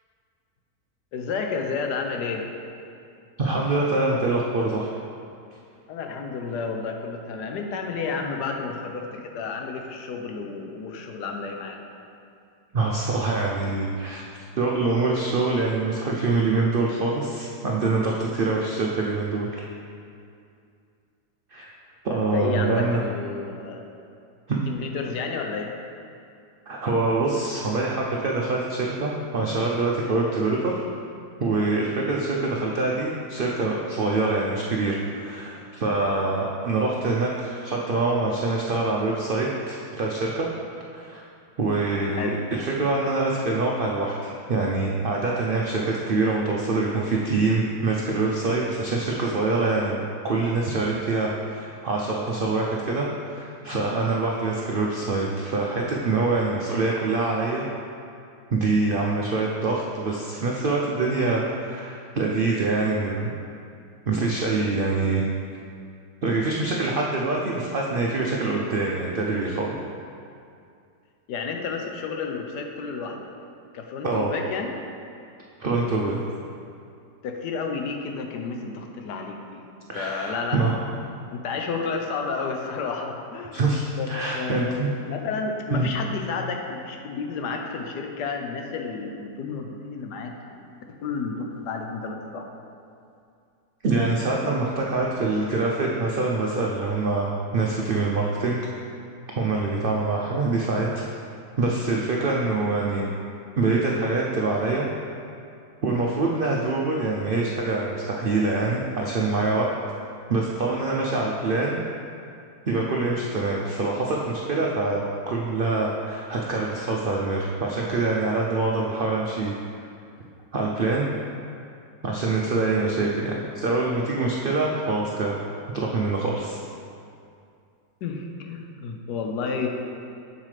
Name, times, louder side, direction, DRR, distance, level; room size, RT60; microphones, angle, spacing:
voice 1, 1.1-2.5 5.9-11.8 22.1-23.8 24.7-25.7 42.1-42.4 71.3-73.3 73.7-74.8 77.2-79.6 79.9-80.7 81.3-83.6 83.9-90.7 91.0-92.4 128.0-129.7, left 4 dB, 85° left, 3 dB, 1.3 m, -31 dB
voice 2, 3.4-4.9 12.7-14.2 14.6-19.6 21.5-21.7 22.0-23.0 24.5-24.6 26.7-30.8 31.4-40.5 40.9-41.2 41.6-57.7 58.5-63.3 64.1-65.2 66.2-69.7 74.0-74.3 75.6-76.2 79.9-80.8 83.5-84.9 85.7-85.9 93.8-98.7 99.3-101.0 101.6-103.1 103.6-104.9 105.8-109.7 110.3-111.8 112.7-119.5 120.5-121.1 122.0-125.4 125.7-126.6, right 3 dB, 90° right, -2 dB, 0.4 m, -25 dB
7.3 x 6.6 x 3.3 m, 2.4 s
omnidirectional pair, 1.7 m